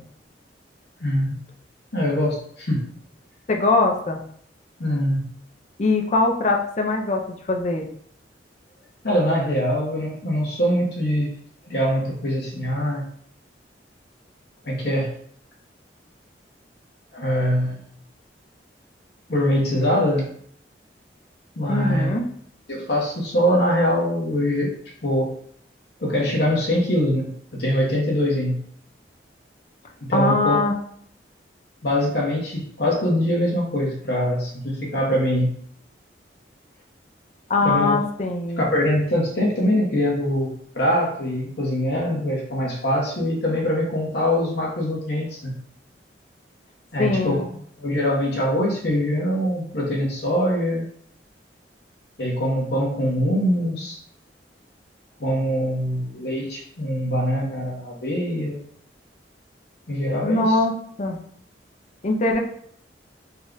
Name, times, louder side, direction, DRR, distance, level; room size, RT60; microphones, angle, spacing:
voice 1, 1.0-1.4 1.9-2.8 4.8-5.3 9.0-11.3 11.7-13.0 14.6-15.2 17.1-17.8 19.3-20.3 21.6-22.2 22.7-24.7 25.0-25.4 26.0-28.6 30.0-30.6 31.8-35.5 37.6-38.0 38.6-45.6 46.9-47.4 47.8-50.9 52.2-54.0 55.2-58.6 59.9-60.6, equal, 65° left, -2 dB, 1.3 m, -23 dB
voice 2, 3.5-4.2 5.8-7.2 7.5-7.9 21.7-22.2 30.1-30.7 37.5-38.7 47.0-47.4 60.2-60.7 61.0-61.2 62.0-62.4, left 2 dB, 40° left, 3 dB, 0.6 m, -21 dB
4.1 x 2.4 x 3.9 m, 0.62 s
head